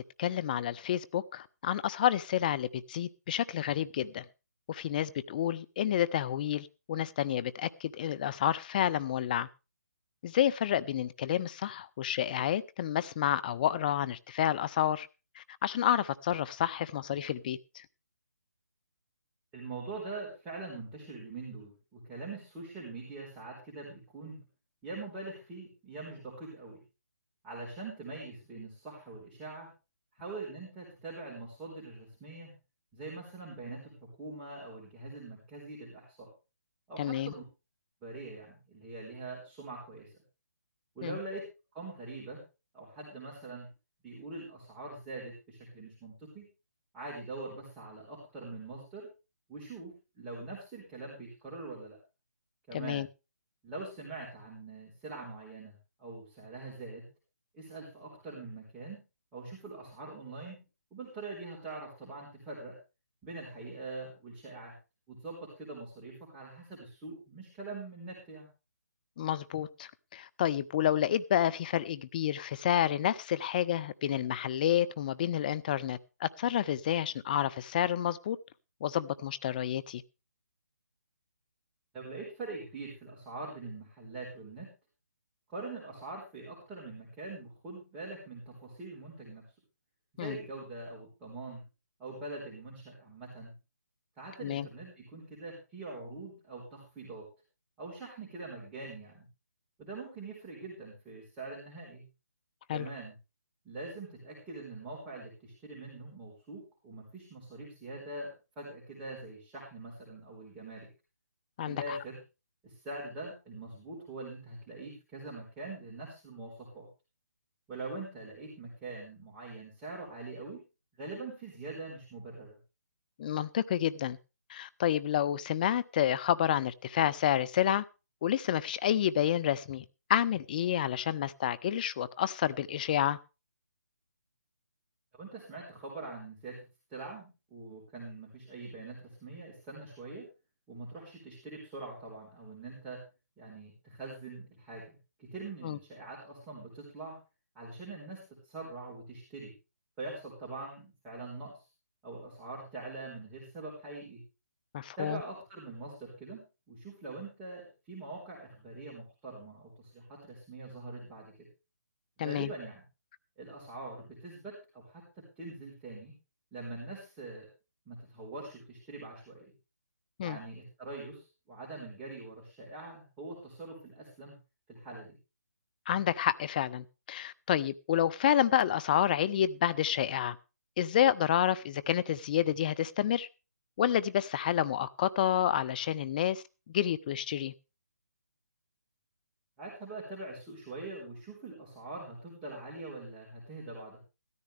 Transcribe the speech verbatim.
بتتكلم على الفيسبوك عن أسعار السلع اللي بتزيد بشكل غريب جدا، وفي ناس بتقول إن ده تهويل وناس تانية بتأكد إن الأسعار فعلا مولعة. إزاي أفرق بين الكلام الصح والشائعات لما أسمع أو أقرأ عن ارتفاع الأسعار عشان أعرف أتصرف صح في مصاريف البيت؟ الموضوع ده فعلا منتشر اليومين دول، وكلام السوشيال ميديا ساعات كده بيكون يا مبالغ فيه يا مش دقيق قوي. علشان تميز بين الصح والإشاعة، حاول إن أنت تتابع المصادر الرسمية زي مثلا بيانات الحكومة أو الجهاز المركزي للإحصاء، أو حتى تمام. الإخبارية يعني اللي هي ليها سمعة كويسة. ولو مم. لقيت أرقام غريبة أو حد مثلا بيقول الأسعار زادت بشكل مش منطقي، عادي دور بس على أكتر من مصدر وشوف لو نفس الكلام بيتكرر ولا لأ. تمام. كمان لو سمعت عن سلعة معينة أو سعرها زاد، اسأل في أكتر من مكان أو شوف الأسعار أونلاين، وبالطريقة دي هتعرف طبعا تفرق بين الحقيقة والشائعات وتظبط كده مصاريفك على حسب السوق مش كلام من النت يعني. مظبوط. طيب ولو لقيت بقى في فرق كبير في سعر نفس الحاجة بين المحلات وما بين الإنترنت، أتصرف إزاي عشان أعرف السعر المظبوط وأظبط مشترياتي؟ لو لقيت فرق كبير في الأسعار بين المحلات والنت، قارن الأسعار في أكتر من مكان وخد بالك من تفاصيل المنتج نفسه زي مم. الجودة أو الضمان أو بلد المنشأ عامة. ساعات تمام. الإنترنت بيكون كده فيه عروض أو تخفيضات أو شحن كده مجاني يعني، وده ممكن يفرق جدا في السعر النهائي. حلو. كمان لازم تتأكد إن الموقع اللي بتشتري منه موثوق ومفيش مصاريف زيادة فجأة كده زي الشحن مثلا أو الجمارك. في عندك حق. الآخر السعر ده المظبوط هو اللي أنت هتلاقيه في كذا مكان لنفس المواصفات، ولو أنت لقيت مكان معين سعره عالي قوي غالبا في زيادة مش مبررة. منطقي جدا. طيب لو سمعت خبر عن ارتفاع سعر سلعة ولسه مفيش أي بيان رسمي، أعمل إيه علشان ما استعجلش وأتأثر بالإشاعة؟ لو أنت سمعت خبر عن زيادة السلع وكان مفيش أي بيانات رسمية، استنى شوية وما تروحش تشتري بسرعة طبعا، أو إن أنت يعني تخزن الحاجة. كتير من مم. الشائعات أصلا بتطلع علشان الناس تتسرع وتشتري، فيحصل طبعا فعلا نقص أو الأسعار تعلى من غير سبب حقيقي. مفهوم. تابع أكتر من مصدر كده وشوف لو أنت في مواقع إخبارية محترمة أو تصريحات رسمية ظهرت بعد كده. تمام. غالبا يعني الأسعار بتثبت أو حتى بتنزل تاني لما الناس آه، ما تتهورش وتشتري بعشوائية. مم. يعني التريث وعدم الجري ورا الشائعة هو التصرف الأسلم في الحالة دي. عندك حق فعلا. طيب ولو فعلا بقى الأسعار عليت بعد الشائعة، إزاي أقدر أعرف إذا كانت الزيادة دي هتستمر ولا دي بس حالة مؤقتة علشان الناس جريت واشتري؟ ساعتها بقى تابع السوق شوية وشوف الأسعار هتفضل عالية ولا هتهدى بعدها.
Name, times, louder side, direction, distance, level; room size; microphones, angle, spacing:
voice 1, 0.2-4.2 4.7-9.5 10.2-15.1 15.4-17.9 37.0-37.3 41.0-41.2 52.7-53.1 69.2-78.4 78.8-80.0 90.2-90.4 94.4-94.7 102.7-102.9 111.6-112.0 123.2-124.2 124.5-127.8 128.2-129.8 130.1-133.2 145.6-145.8 154.7-155.2 162.2-162.5 170.2-170.4 175.9-180.4 180.8-183.3 183.8-187.5, left 11 dB, 30° left, 0.6 m, -29 dB
voice 2, 19.5-24.4 24.8-26.8 27.4-29.7 30.1-32.5 32.9-36.3 36.9-37.4 38.0-40.1 40.9-41.4 41.7-42.4 42.7-43.7 44.0-46.5 46.9-49.1 49.5-52.0 52.7-53.0 53.6-57.1 57.5-59.0 59.3-60.6 60.9-62.8 63.2-64.7 65.1-68.5 81.9-84.7 85.5-89.5 90.1-91.6 92.0-93.5 94.2-97.3 97.8-99.3 99.8-102.0 102.7-103.1 103.6-110.9 111.7-112.2 112.6-116.9 117.7-120.6 120.9-122.6 135.1-140.3 140.7-143.0 143.4-147.2 147.5-149.5 150.0-151.6 152.0-154.2 155.0-161.5 162.2-162.8 163.4-166.2 166.5-167.5 167.9-169.5 170.2-174.4 174.7-175.2 189.6-194.0, right 3 dB, 15° right, 4.7 m, -43 dB
15.0 x 13.5 x 3.4 m
figure-of-eight pair, 145°, 9 cm